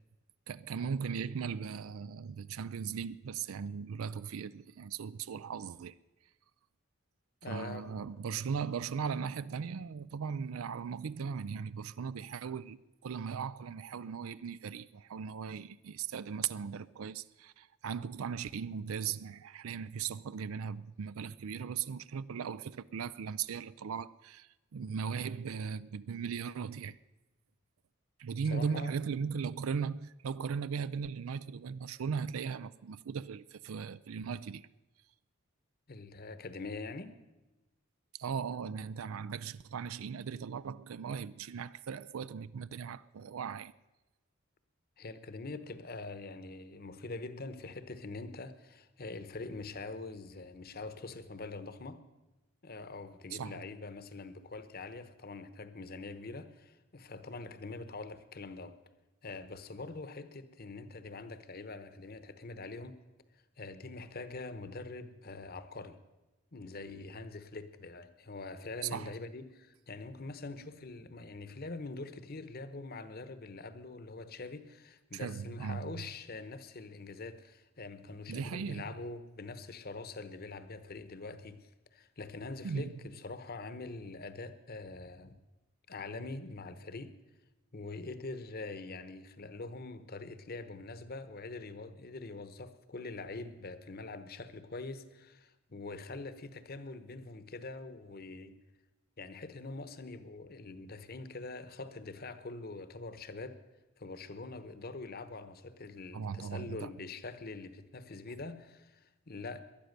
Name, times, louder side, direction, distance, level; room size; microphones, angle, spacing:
voice 1, 0.5-5.9 7.5-12.8 13.0-27.0 28.2-34.7 38.2-43.7 53.3-53.6 68.8-69.2 75.1-75.9 78.3-78.9 82.6-82.9 106.1-106.9, right 6 dB, 80° right, 0.4 m, -38 dB
voice 2, 7.4-8.1 28.5-28.9 35.9-37.1 45.0-52.0 52.6-58.8 59.2-63.0 63.3-66.0 66.5-85.4 85.9-87.2 87.7-98.6 99.2-103.6 104.0-109.6, left 3 dB, 45° left, 1.0 m, -44 dB
19.0 x 11.5 x 6.6 m
head